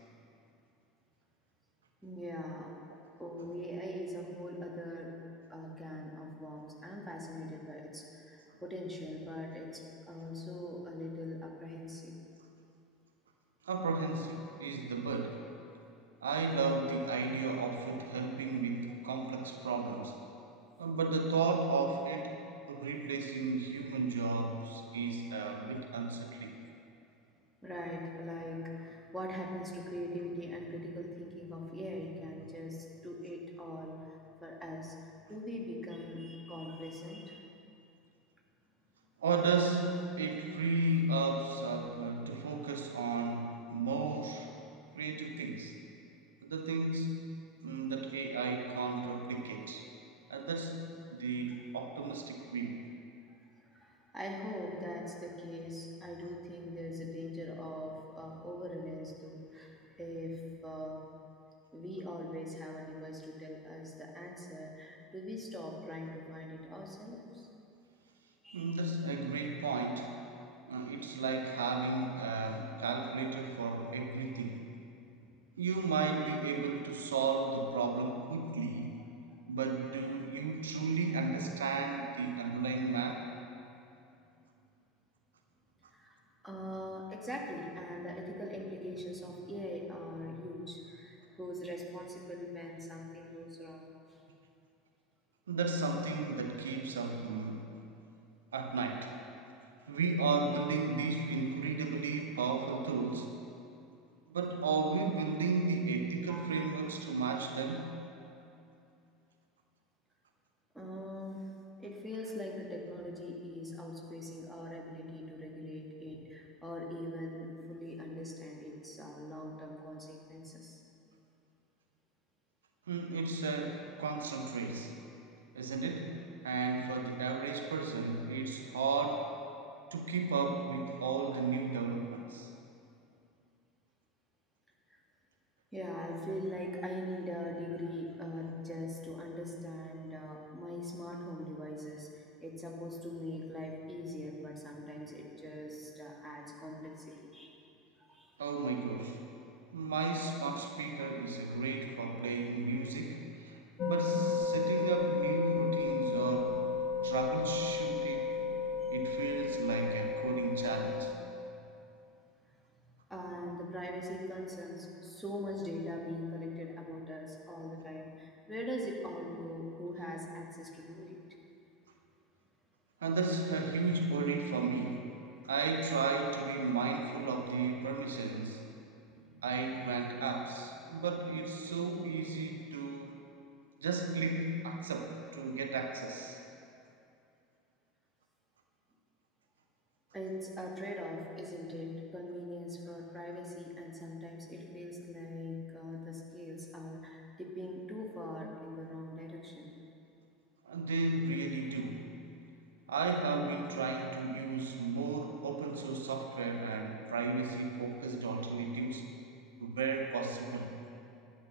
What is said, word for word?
Yeah. Oh, A I is a whole other uh, can of worms. I'm fascinated by its potential, but it's also a little apprehensive. Apprehensive is the word. I love the idea of it helping with complex problems, Uh, but the thought of it replacing human jobs is a bit unsettling. Right, like what happens to creativity and critical thinking of A I can just do it all for us. Do we become complacent? Or does it free us up uh, to focus on more creative things? The things mm, that A I can't replicate. And that's the optimistic view. I hope that's the case. I do think there's a danger of uh, over reliance though. If uh, we always have a device to tell us the answer, do we stop trying to find it ourselves? Mm, that's a great point. Uh, it's like having a calculator for everything. You might be able to solve the problem quickly, but do you truly understand the underlying math? Uh, exactly, and the ethical implications of A I are huge. Who's responsible when something goes wrong? That's something that keeps up mm, at night. We are building these incredibly powerful tools, but are we building the ethical frameworks to match them? Um, it feels like the technology is outspacing our ability to regulate it or even fully understand its uh, long term consequences. Mm, It's a constant race, isn't it? And for the average person, it's hard to keep up with all the new developments. Yeah, I feel like I need a degree uh, just to understand uh, my smart home devices. It's supposed to make life easier, but sometimes it just uh, adds complexity. Oh my gosh. My smart speaker is great for playing music, but setting up new routines or troubleshooting it feels like a coding challenge. And the privacy concerns, so much data being collected about us all the time. Where does it all go? Who has access to do it? And that's a huge worry for me. I try to be mindful of the permissions I grant apps, but it's so easy to just click accept to get access. It's a trade off, isn't it? Convenience for privacy, and sometimes it feels like uh, the scales are tipping too far in the wrong direction. And they really do. I have been trying to use more open source software and privacy focused alternatives where possible.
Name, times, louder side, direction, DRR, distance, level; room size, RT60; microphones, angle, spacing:
voice 1, 2.0-2.7 3.2-5.1 5.5-12.1 18.9-19.0 27.6-35.0 35.3-37.5 53.6-61.0 61.7-67.5 68.4-68.7 75.1-75.2 85.9-86.2 86.4-94.2 106.3-106.6 108.2-108.3 110.7-111.5 111.8-120.8 134.9-135.0 135.7-147.6 148.0-148.3 158.8-158.9 163.1-171.4 179.1-179.9 190.1-199.7, left 1 dB, 5° right, -2 dB, 2.2 m, -42 dB
voice 2, 13.6-15.4 16.2-20.2 20.8-22.4 22.7-26.6 39.2-44.5 44.9-45.7 46.4-47.3 47.6-49.8 50.3-52.8 68.5-70.2 70.7-74.6 75.6-78.9 79.5-83.2 95.5-97.7 98.5-99.1 99.9-103.3 104.3-108.0 122.9-124.9 125.5-129.3 129.9-132.5 138.5-138.6 148.4-149.2 149.7-153.6 153.8-156.6 157.0-158.3 158.9-161.1 173.0-175.0 175.4-178.6 179.4-183.1 183.8-186.4 200.7-202.0 202.9-209.0 209.6-210.7, right 4 dB, 75° right, 5 dB, 0.6 m, -34 dB
sound 1, 153.8-161.1, left 5 dB, 45° left, 1.0 m, -33 dB
11.0 x 8.5 x 5.7 m, 2.6 s
figure-of-eight pair, 70°, 0 cm